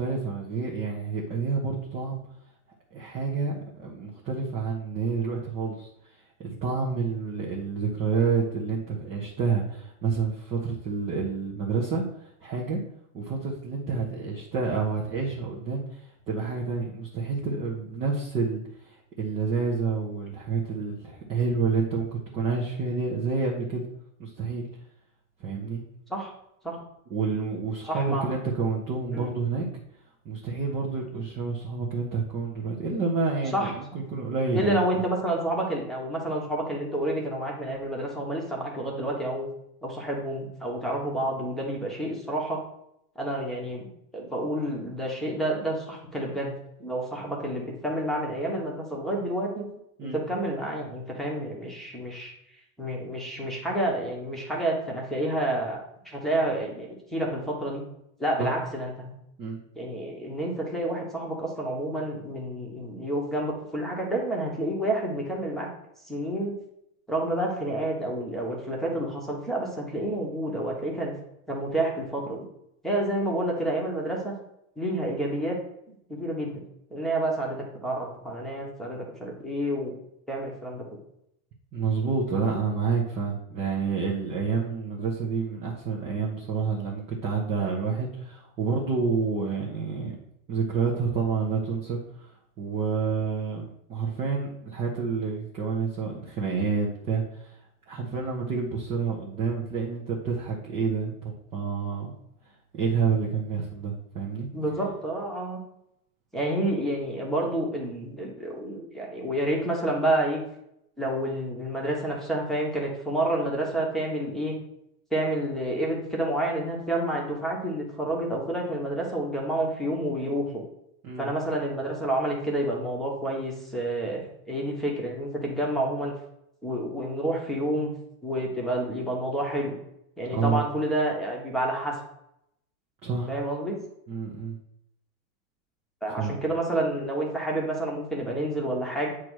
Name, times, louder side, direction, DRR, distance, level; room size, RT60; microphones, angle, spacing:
voice 1, 0.0-2.2 2.9-5.9 6.4-12.8 13.1-16.0 16.3-23.8 24.2-24.7 25.4-25.8 27.1-29.6 30.2-35.0 50.0-50.2 58.4-58.5 59.4-59.6 81.7-90.2 90.5-92.3 92.6-97.6 97.9-102.1 102.7-104.5 121.0-121.3 130.3-130.6 133.0-133.3 134.1-134.6 136.2-136.4, right 5 dB, 15° right, -3 dB, 0.5 m, -29 dB
voice 2, 27.8-28.3 29.1-29.3 33.5-33.7 34.5-39.5 39.8-42.6 43.1-43.9 44.1-49.7 50.0-52.3 52.8-57.8 58.2-59.1 59.8-65.7 66.0-66.5 67.1-71.1 71.5-72.5 72.8-74.3 74.8-75.6 75.9-76.6 76.9-79.9 80.3-81.0 104.5-105.6 106.3-110.4 111.0-114.6 115.1-120.6 121.2-126.1 126.6-127.9 128.2-129.7 130.2-131.9 133.3-133.8 136.0-139.1, right 1 dB, ahead, -2 dB, 0.9 m, -29 dB
8.5 x 3.1 x 6.1 m, 0.76 s
supercardioid pair, 170°, 43 cm